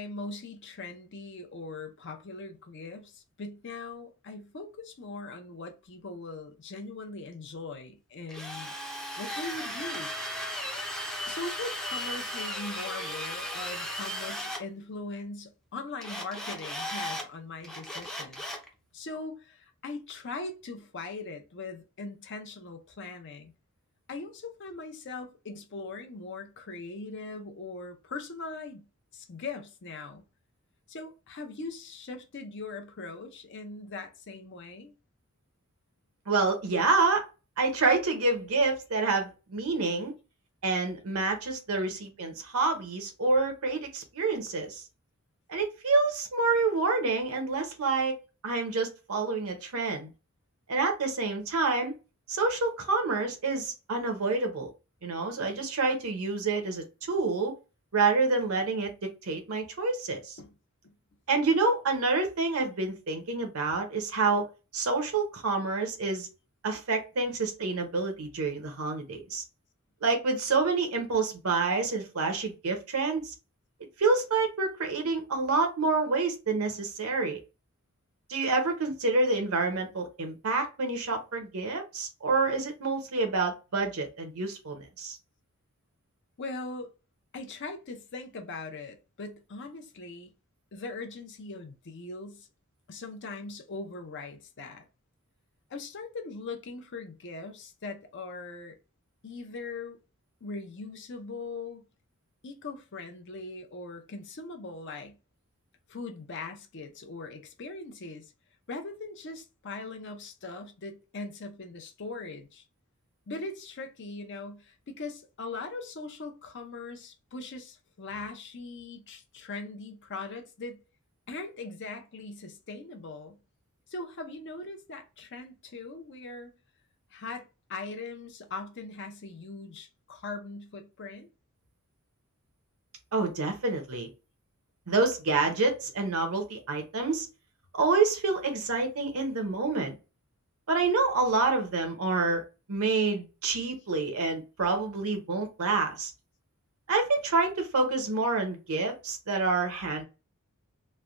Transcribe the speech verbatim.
mostly trendy or popular gifts, but now I focus more on what people will genuinely enjoy and what they would use. Social commerce made me more aware of how much influence online marketing has on my decisions. So I try to fight it with intentional planning. I also find myself exploring more creative or personalized gifts now. So, have you shifted your approach in that same way? Well, yeah, I try to give gifts that have meaning and matches the recipient's hobbies or great experiences. And it feels more rewarding and less like I'm just following a trend. And at the same time, social commerce is unavoidable, you know? So I just try to use it as a tool rather than letting it dictate my choices. And you know, another thing I've been thinking about is how social commerce is affecting sustainability during the holidays. Like with so many impulse buys and flashy gift trends, it feels like we're creating a lot more waste than necessary. Do you ever consider the environmental impact when you shop for gifts? Or is it mostly about budget and usefulness? Well, I tried to think about it, but honestly, the urgency of deals sometimes overrides that. I've started looking for gifts that are either reusable, eco friendly, or consumable, like food baskets or experiences, rather than just piling up stuff that ends up in the storage. But it's tricky, you know, because a lot of social commerce pushes flashy, tr- trendy products that aren't exactly sustainable. So have you noticed that trend too, where hot items often has a huge carbon footprint? Oh, definitely. Those gadgets and novelty items always feel exciting in the moment. But I know a lot of them are made cheaply and probably won't last. I've been trying to focus more on gifts that are hand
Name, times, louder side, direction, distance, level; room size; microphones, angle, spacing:
voice 1, 0.0-8.7 9.2-10.8 11.3-18.4 18.9-23.5 24.1-28.8 29.1-30.2 30.9-34.9 41.8-41.9 60.4-60.5 60.8-60.9 86.4-86.9 87.3-90.3 90.7-92.5 92.9-94.9 95.7-98.8 99.2-100.0 100.4-101.8 102.4-105.2 105.9-108.3 108.7-112.6 113.3-120.8 121.3-123.4 123.9-126.5 127.1-131.3, left 3 dB, 55° left, 0.6 m, -40 dB
Drill, 8.3-14.6 16.0-17.3 17.6-18.7, equal, ahead, 0.5 m, -36 dB
voice 2, 36.3-37.2 37.6-40.1 40.6-44.8 45.5-48.2 48.4-50.1 50.7-51.9 52.3-54.7 55.0-57.5 57.9-60.4 61.3-64.5 64.7-66.3 66.6-69.4 70.0-73.3 74.0-77.4 78.3-85.2 133.1-134.1 134.9-137.3 137.8-139.9 140.7-142.4 142.7-146.1 146.9-150.0, right 3 dB, 75° right, 0.8 m, -28 dB
3.1 x 2.2 x 2.4 m
head